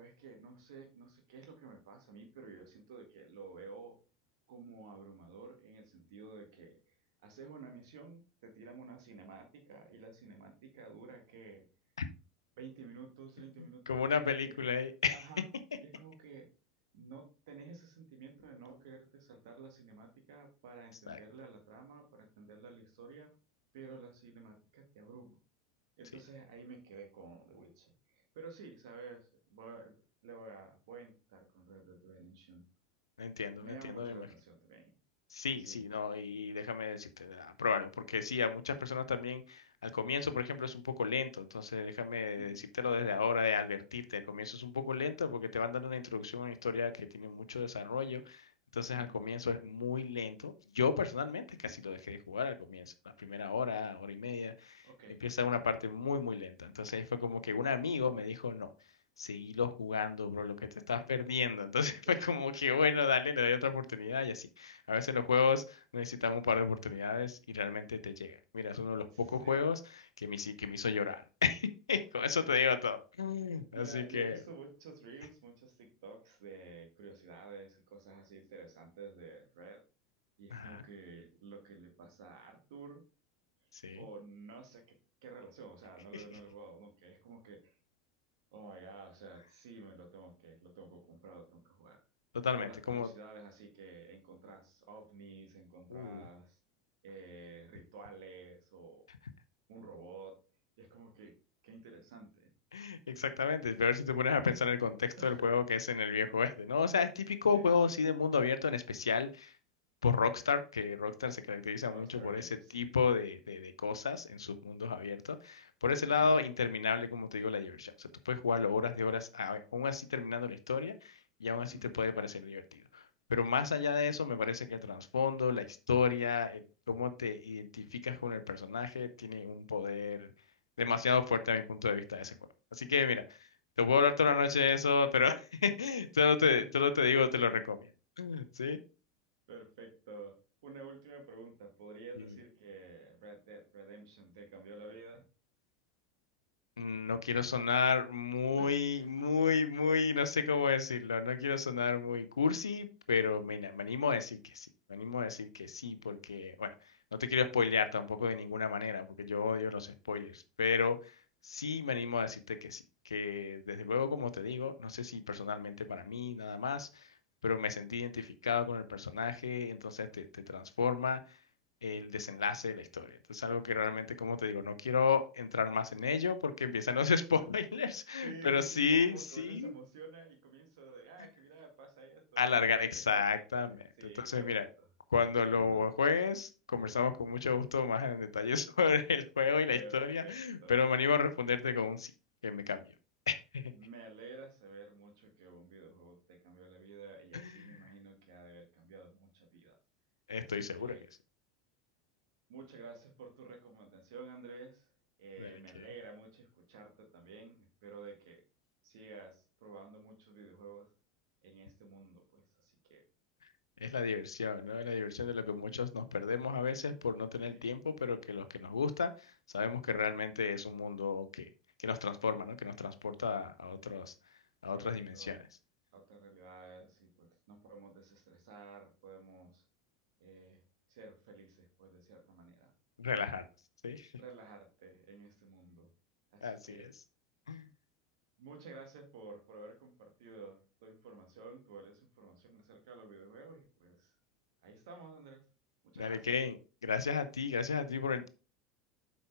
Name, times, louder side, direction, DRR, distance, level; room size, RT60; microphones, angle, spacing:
voice 1, 0.0-4.0 4.5-6.9 7.2-11.7 12.6-15.5 15.8-16.5 16.9-23.3 23.7-25.4 26.0-30.0 30.2-32.7 33.6-35.0 35.6-35.8 42.4-42.6 48.9-49.2 54.8-55.2 62.0-62.3 62.9-63.0 69.1-69.6 73.7-79.8 80.4-83.0 83.9-85.0 85.2-87.7 88.5-92.0 92.5-96.6 97.0-99.0 99.7-100.4 100.8-101.3 101.6-102.5 105.2-105.4 107.5-107.7 111.9-112.9 116.1-116.3 121.6-121.9 136.6-136.7 139.5-145.2 148.6-148.8 149.1-149.3 172.0-172.3 178.2-183.4 184.0-184.7 185.2-185.8 189.7-190.3 190.6-190.8 193.7-199.8 200.4-201.0 202.5-204.9 205.2-208.4 208.8-210.9 211.4-213.0 217.5-217.6 224.7-225.4 225.9-229.6 230.2-230.6 230.9-232.7 234.2-235.9 236.3-236.9 238.4-244.1 244.6-245.5 245.8-246.3, right 4 dB, 65° right, 4 dB, 1.9 m, -52 dB
voice 2, 13.9-15.2 21.1-21.2 33.2-34.3 35.3-48.4 48.7-52.9 53.2-54.7 55.2-58.7 59.2-60.5 60.9-69.8 70.2-74.4 80.5-80.8 83.8-84.0 92.3-93.1 95.9-96.2 102.7-109.5 110.0-121.1 121.4-123.0 123.3-130.3 130.8-132.3 132.7-133.2 133.8-137.9 138.2-138.8 146.8-156.7 157.1-161.0 161.4-166.9 167.4-171.2 171.8-179.7 182.4-183.8 184.2-184.7 185.1-192.1 192.4-192.8 193.3-193.6 197.3-197.5 200.3-200.9 205.4-205.5 213.8-219.1 219.5-221.5 221.8-224.1 224.6-225.4 233.0-233.4 233.8-234.1 236.4-236.9 237.5-237.7 246.0-246.6 246.8-248.3, left 5 dB, 80° left, 13 dB, 0.6 m, -32 dB
7.8 x 5.2 x 3.4 m, 0.33 s
figure-of-eight pair, 70°, 3 cm